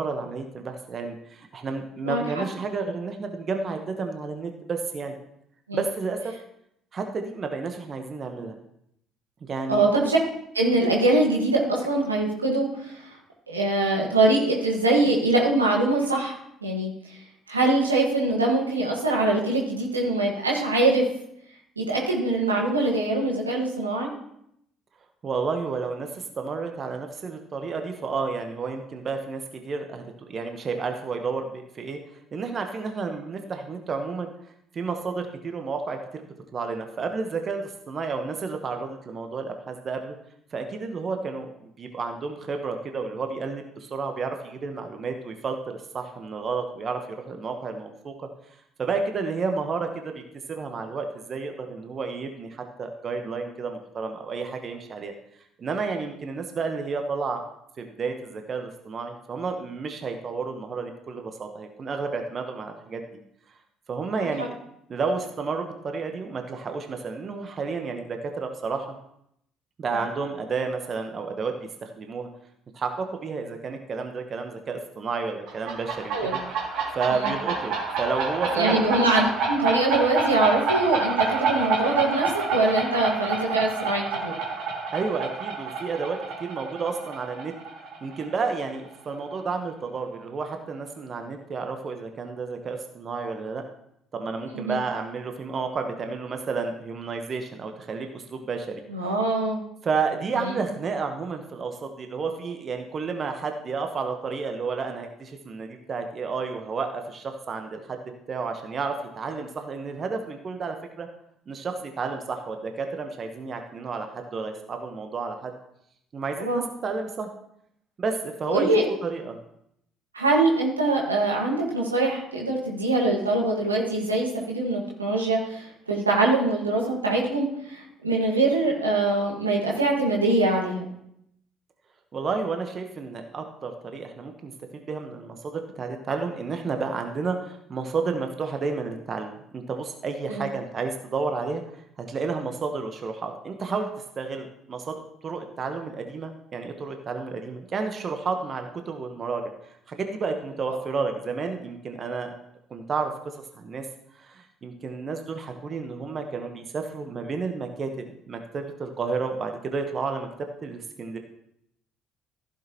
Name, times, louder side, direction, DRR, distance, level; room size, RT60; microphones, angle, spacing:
voice 1, 0.0-5.2 5.7-6.3 6.9-8.6 9.4-9.9 25.2-32.0 32.3-34.3 34.7-36.2 36.5-40.1 40.5-48.3 48.8-50.2 50.5-55.1 55.6-57.4 57.8-63.2 63.9-64.5 64.9-68.9 69.8-72.3 72.7-76.4 76.9-78.9 84.9-87.5 88.0-93.6 94.1-99.2 99.8-108.0 108.3-111.1 111.5-115.5 116.1-117.3 118.0-118.7 119.0-119.4 132.1-143.9 144.2-152.3 152.7-153.1 153.5-153.9 154.1-160.3 160.6-161.2, right 4 dB, 40° right, 5 dB, 1.3 m, -31 dB
voice 2, 2.0-2.4 5.7-5.8 9.7-10.2 10.5-13.1 13.5-17.2 17.5-21.0 21.8-24.1 76.1-76.4 77.1-77.3 78.5-84.3 94.5-94.8 98.9-99.6 100.4-100.5 116.4-116.6 118.4-118.8 120.1-130.9 140.3-140.5, right 2 dB, 90° right, -2 dB, 1.8 m, -23 dB
sound 1, 75.5-88.9, right 4 dB, 60° right, 2.7 m, -28 dB
15.0 x 6.6 x 3.1 m, 0.75 s
figure-of-eight pair, 50°, 0 cm